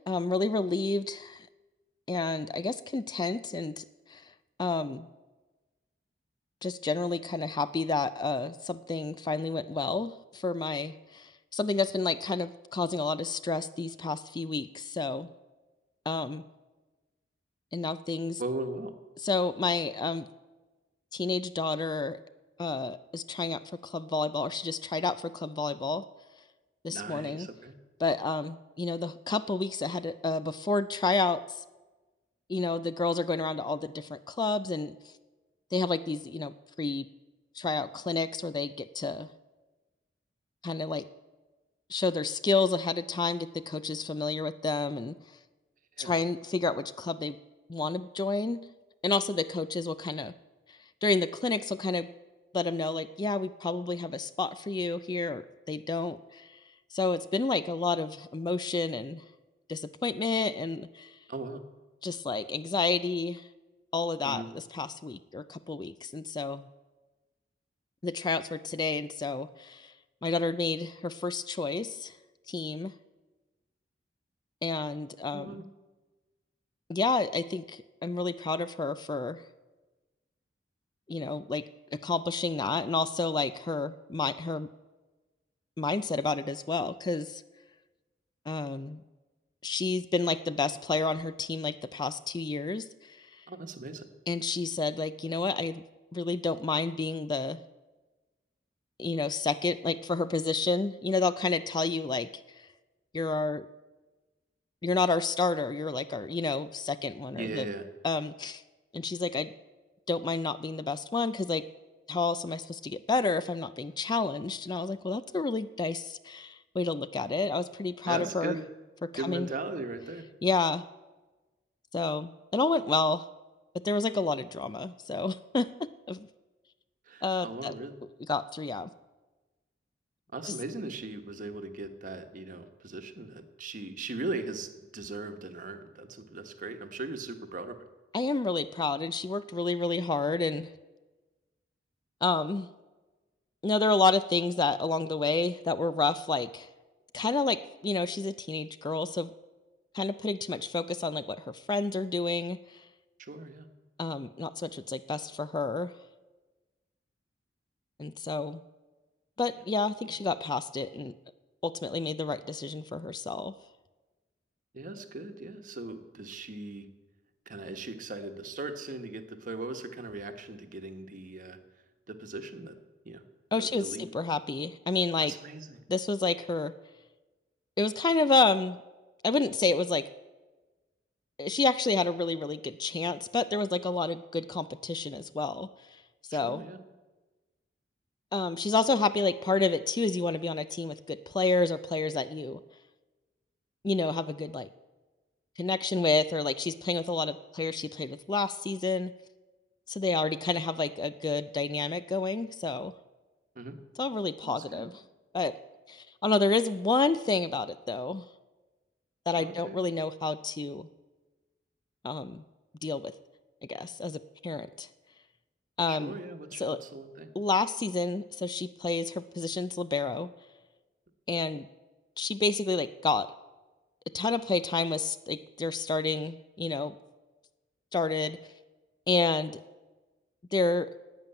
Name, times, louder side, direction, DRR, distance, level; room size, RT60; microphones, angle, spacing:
voice 1, 0.0-1.5 2.1-4.2 4.6-5.1 6.6-15.3 16.1-16.4 17.7-18.4 19.2-20.3 21.1-22.2 22.6-26.0 26.8-27.5 28.0-31.4 32.5-34.9 35.7-36.5 36.8-37.1 37.6-39.3 40.6-41.1 41.9-45.2 46.0-47.4 47.7-48.6 49.0-50.3 51.0-52.1 52.5-55.4 55.7-56.5 56.9-59.2 59.7-61.1 62.0-63.4 63.9-66.7 68.0-69.9 70.2-72.1 72.5-72.9 74.6-75.6 76.9-79.4 81.1-81.6 81.9-84.7 85.8-87.4 88.5-89.0 89.6-93.2 94.3-95.8 96.1-97.6 99.0-102.3 103.1-103.7 104.8-107.7 108.0-108.6 108.9-109.5 110.1-111.6 112.1-118.5 119.0-119.5 120.4-120.8 121.9-123.2 123.8-126.3 127.2-127.7 128.3-128.9 138.1-140.7 142.2-142.7 143.6-146.7 147.1-149.3 149.9-152.6 154.0-155.9 158.0-158.6 159.4-161.1 161.6-163.5 173.5-175.3 175.9-176.7 177.8-178.8 179.2-180.0 181.4-185.7 186.3-186.6 188.3-192.6 193.8-194.7 195.6-199.1 199.9-202.9 204.0-204.9 205.3-205.5 205.9-208.2 209.3-210.9 212.0-212.4 212.8-213.1 213.7-214.9 215.8-216.2 216.6-216.8 217.4-220.3 221.3-221.7 222.2-223.3 224.1-226.9 227.9-228.4 229.1-229.6 230.5-230.9, left 3 dB, 25° left, 15 dB, 0.3 m, -30 dB
voice 2, 18.4-18.9 26.9-27.7 46.0-46.1 61.3-61.6 64.2-64.5 75.3-75.6 93.5-94.1 107.3-107.8 118.0-118.6 119.2-120.2 127.1-127.9 130.3-137.8 153.2-153.7 159.6-159.7 160.0-160.1 164.7-166.9 167.5-171.6 172.1-172.8 173.0-173.2 173.5-174.0 175.2-175.8 186.3-186.8 203.5-203.8 204.4-204.9 209.3-209.8 215.9-217.3, right 2 dB, 45° right, 8 dB, 1.1 m, -39 dB
11.0 x 9.0 x 8.9 m, 1.2 s
head